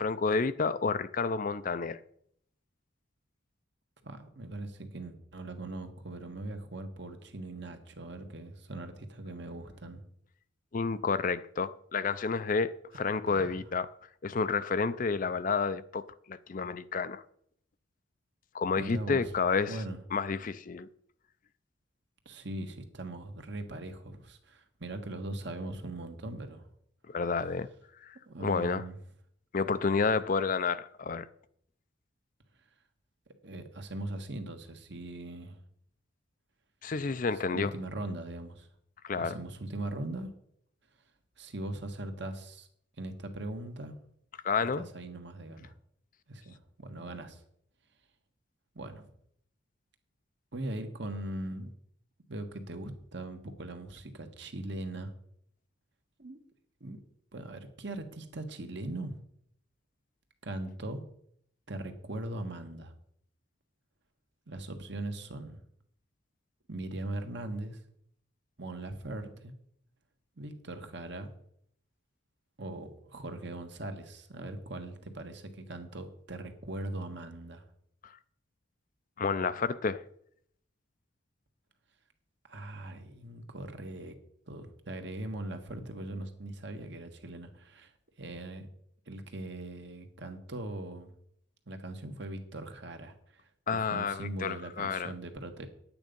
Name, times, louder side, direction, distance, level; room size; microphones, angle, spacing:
voice 1, 0.0-2.0 10.7-13.9 14.2-17.2 18.5-19.8 20.1-20.9 27.1-27.7 28.0-28.8 29.5-31.3 36.8-37.7 39.0-39.4 44.4-44.9 78.0-78.1 79.2-80.0 93.7-95.1, left 4 dB, 40° left, 0.5 m, -30 dB
voice 2, 4.0-10.0 13.3-13.6 18.8-19.3 19.7-20.0 22.2-26.7 28.2-29.0 33.4-35.6 37.5-38.7 39.1-40.3 41.4-42.7 43.0-44.0 44.8-45.7 46.3-47.4 48.7-49.1 50.5-51.7 52.3-55.1 56.2-56.4 56.8-57.0 57.3-59.1 60.4-61.0 61.7-62.9 64.5-65.6 66.7-67.8 68.6-69.5 70.4-71.3 72.6-77.6 82.5-84.1 84.5-88.7 89.1-91.1 91.7-93.5 93.9-95.7, right 2 dB, 60° right, 1.5 m, -40 dB
10.5 x 8.9 x 5.3 m
head